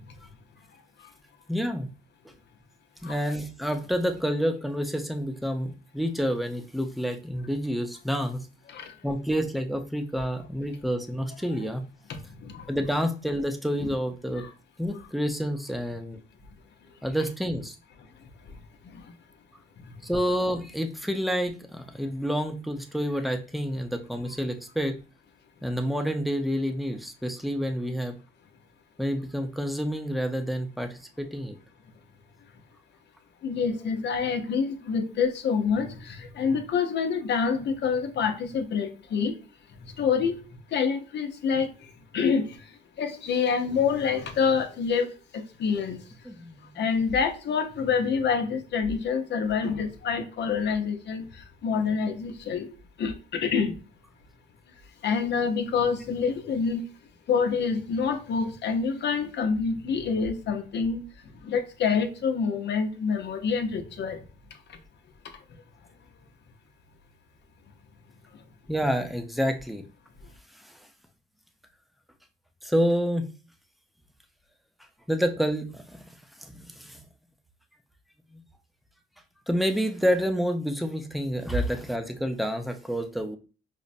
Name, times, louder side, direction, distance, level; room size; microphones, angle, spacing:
voice 1, 1.5-1.9 3.0-8.5 9.0-11.8 12.7-14.4 14.8-16.2 17.0-17.8 20.0-25.0 25.6-28.2 29.0-31.6 46.2-46.8 48.9-49.0 68.7-69.8 70.5-70.8 72.6-73.3 75.1-76.0 76.4-77.0 78.3-78.4 79.5-83.4, equal, ahead, 0.5 m, -28 dB
voice 2, 12.1-12.7 13.8-13.9 14.4-14.5 18.9-19.0 33.4-39.3 39.8-40.4 40.7-42.6 43.0-46.0 46.8-52.7 53.0-53.7 55.0-56.8 57.3-61.0 61.4-64.2, left 6 dB, 60° left, 0.7 m, -27 dB
5.2 x 2.1 x 2.5 m
cardioid pair, 90°, 20 cm